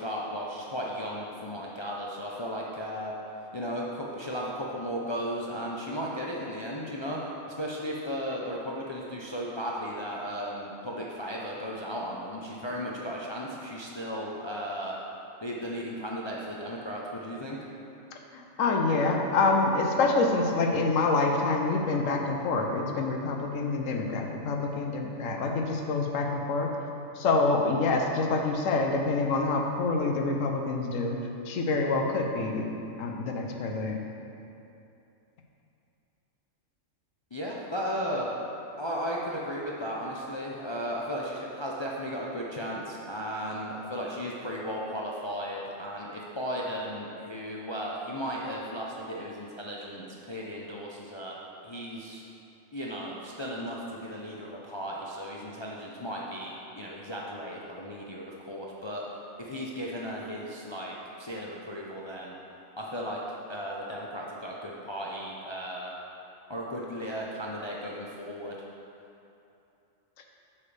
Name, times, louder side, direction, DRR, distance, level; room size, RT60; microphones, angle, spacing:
voice 1, 0.0-3.1 3.5-15.0 15.4-17.6 37.3-38.3 38.8-52.2 52.7-59.0 59.4-62.4 62.8-63.2 63.5-66.0 66.5-68.6, equal, 40° left, -3 dB, 0.4 m, -35 dB
voice 2, 18.3-26.7 27.2-31.2 31.5-32.7 33.0-34.0, left 3 dB, 75° left, 2 dB, 1.2 m, -26 dB
8.5 x 7.3 x 3.4 m, 2.8 s
omnidirectional pair, 1.4 m